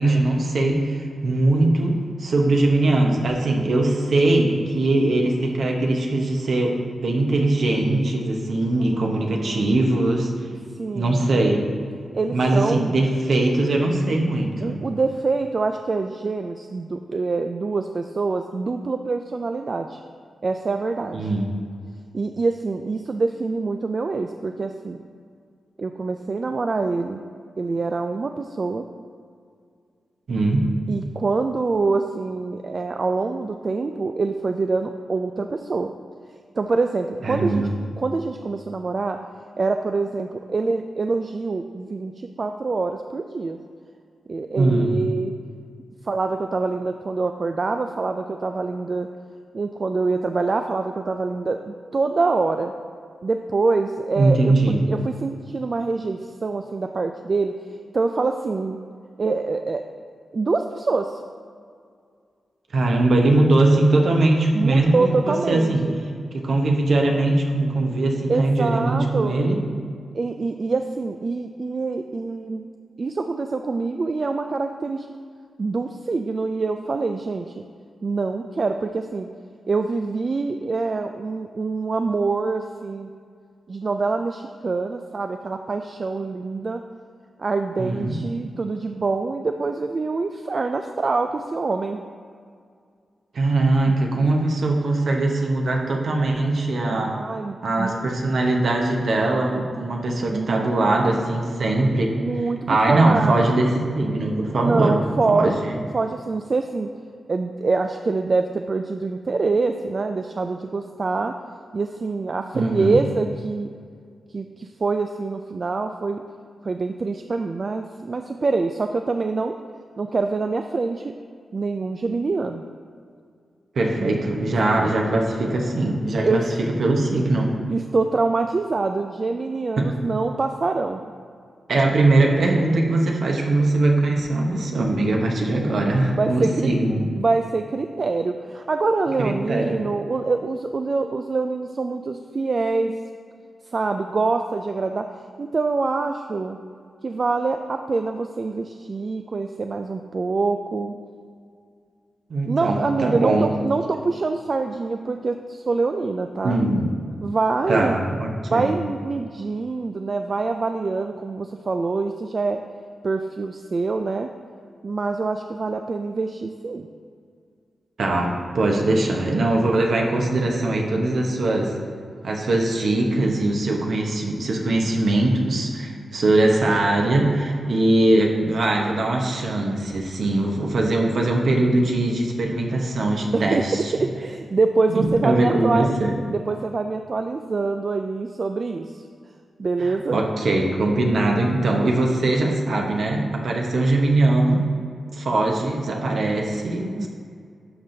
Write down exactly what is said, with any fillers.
Eu não sei muito sobre os geminianos. Assim, eu sei que eles têm características de ser bem inteligentes, assim, e comunicativos. Não Sim, sei. eles Mas, assim, são. defeitos eu não sei muito. O, o defeito, eu acho que é gêmeos, du- é, duas pessoas, dupla personalidade. Essa é a verdade. Hum, E, e, assim, isso define muito o meu ex, porque assim, eu comecei a namorar ele, ele era uma pessoa, hum, e quando, assim, é, ao longo do tempo, ele foi virando outra pessoa. Então, por exemplo, quando a caramba. gente, quando a gente começou a namorar, era, por exemplo, ele elogio vinte e quatro horas por dia. E- Hum, Ele falava que eu estava linda quando eu acordava, falava que eu estava linda quando eu ia trabalhar, falava que eu estava linda toda hora. Depois, é, eu fui, eu entendi. fui sentindo uma rejeição assim da parte dele. Então eu falo assim, é, é, é, duas pessoas Caramba, ele mudou, assim, totalmente, mesmo mudou com você, totalmente. assim, que convive diariamente, convive, assim, tá diariamente com ele. Exato. E, e- e assim, e, e- e isso aconteceu comigo e é uma característica do signo. E eu falei, gente, não quero, porque assim, eu vivi é, um, um amor assim de novela mexicana, sabe? Aquela paixão linda, Uhum. ardente, tudo de bom, e depois vivi um inferno astral com esse homem. Caraca, como a pessoa consegue assim mudar totalmente a, Ai, as personalidades dela, uma pessoa que tá do lado assim sempre. muito Ai, não, foge bipolar. desse signo, por Não, favor, foge, foge. foge assim, não sei assim, é- é, acho que ele deve ter perdido o interesse, né, deixado de gostar, e assim, a frieza Uhum. que, que, que foi assim no final foi, foi bem triste pra mim, mas, mas superei, só que eu também não, não quero ver na minha frente nenhum geminiano. Perfeito. Já, já classifica assim, já Eu classifica pelo signo. estou traumatizado, geminianos não passarão. É a primeira pergunta que você faz quando você vai conhecer uma pessoa, amiga, a partir de agora. Vai O ser, cri- signo. vai ser critério. Agora, Critério. leonino, o- os, o leo- os leoninos são muito fiéis, sabe? Gosta de agradar. Então, eu acho que vale a pena você investir, conhecer mais um pouco. Não, Então, tá amiga, não tô, bom. não tô puxando sardinha porque sou leonina, tá? Hum, Vai, tá, ok. vai medindo, né? Vai avaliando, como você falou, isso já é perfil seu, né? Mas eu acho que vale a pena investir sim. Tá, pode deixar. Não, eu vou levar em consideração aí todas as suas, as suas dicas e o seu conheci, seus conhecimentos sobre essa área. E vai, vou dar uma chance, assim. Eu vou fazer, um- fazer um período de, de experimentação, de teste, Depois você para vai me ver como vai atua... ser. Depois você vai me atualizando aí sobre isso. Beleza? Ok, combinado então. E você já sabe, né? Apareceu um geminiano, foge, desaparece.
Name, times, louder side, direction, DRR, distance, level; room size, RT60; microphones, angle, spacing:
voice 1, 0.0-10.3 10.9-11.7 12.3-14.8 21.1-21.5 30.3-30.7 37.2-37.7 44.6-45.0 54.2-54.8 62.7-65.8 66.3-69.6 87.8-88.2 93.3-97.1 97.6-102.2 102.7-105.0 105.3-105.8 112.5-113.0 123.7-127.6 129.8-130.0 131.7-137.0 139.2-139.8 152.3-153.5 156.4-156.9 157.7-158.7 168.0-171.8 172.2-183.9 184.9-186.1 189.8-194.6 195.1-197.1, right 2 dB, 70° right, 1 dB, 1.0 m, -21 dB
voice 2, 8.9-9.7 10.8-11.3 12.1-12.9 14.6-20.0 20.4-21.3 22.1-25.0 25.8-27.2 27.6-28.8 30.9-35.9 36.6-39.2 39.6-43.6 44.3-45.3 46.0-49.1 49.5-52.7 53.2-57.5 57.9-58.8 59.2-59.8 60.3-61.2 64.5-66.0 68.3-69.3 70.1-72.7 73.0-75.1 75.6-77.5 78.0-79.3 79.7-83.1 83.7-86.8 87.4-92.0 93.9-94.0 96.9-98.0 100.3-100.7 102.0-103.3 104.6-105.6 105.9-106.9 107.3-111.3 111.7-113.7 114.3-116.2 116.6-119.6 120.0-121.1 121.5-122.6 126.2-126.4 127.7-131.0 134.5-135.2 135.5-135.6 136.2-136.7 137.1-142.9 143.7-146.6 147.0-151.0 152.5-156.6 157.2-158.1 158.5-162.6 163.0-164.3 164.8-166.9 183.3-185.9 186.1-189.0 189.6-190.3 197.0-197.1, right 3 dB, 50° right, 6 dB, 0.3 m, -25 dB
11.5 x 5.1 x 2.7 m, 2.2 s
cardioid pair, 55°, 0 cm